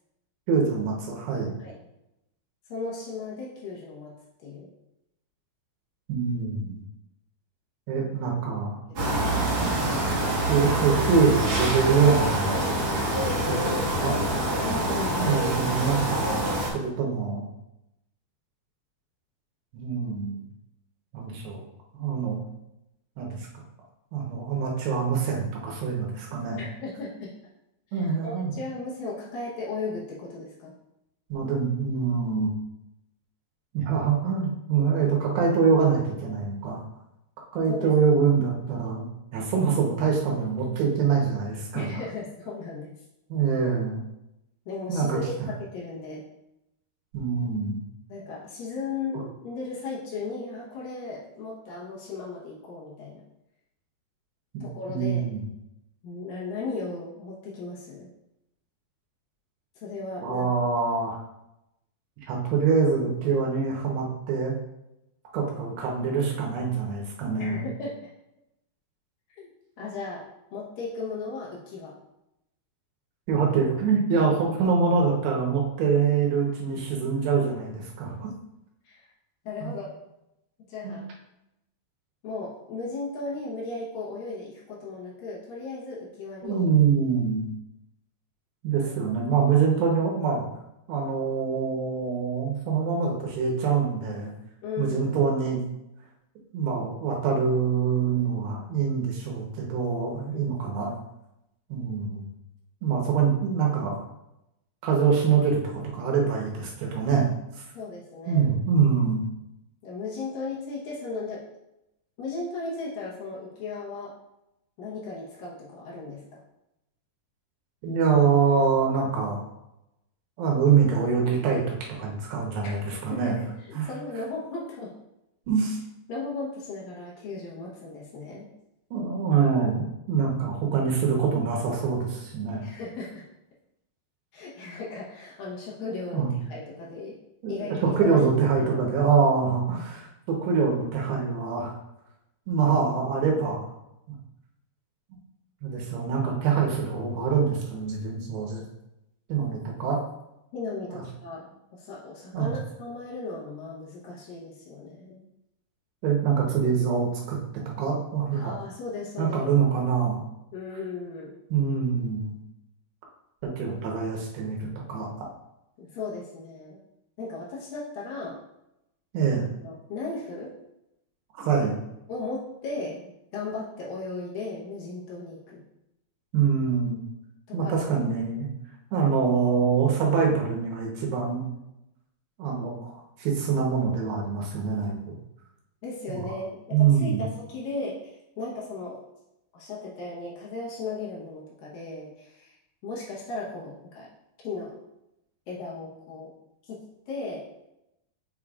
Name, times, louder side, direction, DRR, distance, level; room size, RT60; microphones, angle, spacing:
voice 1, 0.5-1.6 6.1-6.8 7.9-8.8 10.5-12.7 13.2-13.6 13.9-14.2 15.2-16.4 16.7-17.5 19.7-20.4 21.1-21.6 21.9-22.4 23.2-23.4 24.1-26.7 27.9-28.5 31.3-32.5 33.7-36.8 37.5-39.1 39.3-41.9 43.3-44.0 44.9-45.5 47.1-47.8 54.5-54.6 54.9-55.5 60.2-61.2 62.3-64.6 65.3-67.6 73.3-78.3 79.6-79.7 80.8-81.0 86.4-87.4 88.6-90.4 90.9-94.3 94.8-95.6 96.5-100.9 101.7-102.3 102.8-104.0 104.8-107.3 108.3-109.2 117.8-119.4 120.4-123.4 123.8-123.9 125.5-125.8 128.9-132.7 136.1-136.3 137.4-141.7 142.5-143.7 145.6-148.6 149.3-150.0 150.9-151.0 152.3-152.5 156.0-157.4 157.8-158.6 159.2-160.2 161.5-162.4 163.6-165.3 169.1-169.4 171.4-171.8 176.3-177.0 177.5-178.5 178.9-181.5 182.4-182.9 183.2-185.1 186.1-186.3 186.7-187.2, right 6 dB, 80° right, -1 dB, 3.1 m, -25 dB
voice 2, 2.7-4.2 4.4-4.7 8.9-9.1 14.6-15.4 26.6-27.3 27.9-30.7 37.7-37.9 41.7-42.9 44.7-46.3 48.1-53.2 54.6-55.3 56.0-58.1 59.8-60.5 67.4-68.1 69.4-69.5 69.8-70.2 70.5-72.0 76.7-76.8 78.9-79.1 79.4-79.9 80.7-81.1 82.2-86.7 88.8-89.2 94.6-95.2 100.3-100.9 107.7-108.5 109.8-111.5 112.2-114.1 114.8-116.4 122.6-124.9 126.1-128.5 132.6-133.3 134.3-137.2 137.5-137.7 138.0-138.2 138.6-138.7 150.5-151.5 151.7-155.2 158.3-159.4 160.5-161.3 165.8-166.8 167.2-168.4 169.6-170.5 172.1-175.6 177.5-177.8 185.8-189.0 189.5-192.6 192.8-194.1 194.4-194.8 195.5-196.4 196.7-197.5, left 3 dB, 70° left, -5 dB, 2.4 m, -36 dB
sound 1, 9.0-16.7, right 1 dB, 60° right, 1.2 m, -26 dB
7.3 x 5.5 x 2.4 m, 0.87 s
omnidirectional pair, 4.8 m